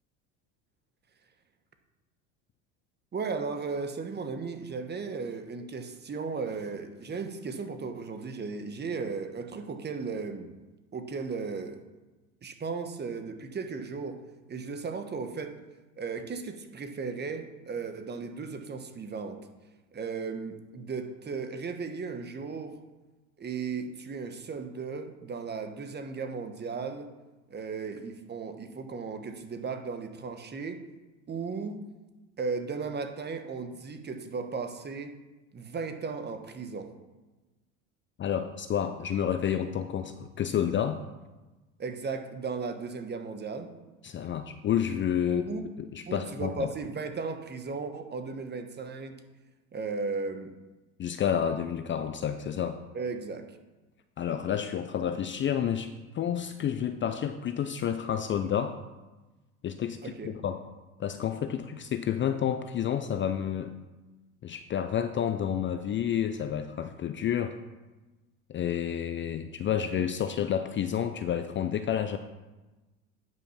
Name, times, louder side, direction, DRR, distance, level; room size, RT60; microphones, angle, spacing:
voice 1, 3.1-10.5 10.9-11.8 12.4-14.2 14.5-15.6 16.0-19.4 19.9-22.8 23.4-27.1 27.5-30.8 31.3-31.8 32.4-35.1 35.5-36.9 41.8-43.7 45.3-45.7 46.1-49.2 49.7-50.5 52.9-53.5 60.0-60.3, right 4 dB, 25° right, 7 dB, 1.2 m, -36 dB
voice 2, 38.2-41.0 44.0-45.4 45.9-46.7 51.0-52.8 54.2-58.8 59.6-60.6 61.0-63.7 64.4-67.6 68.5-72.2, left 9 dB, 30° left, 9 dB, 0.5 m, -30 dB
9.5 x 5.3 x 5.7 m, 1.1 s
hypercardioid pair, 85°, 40 cm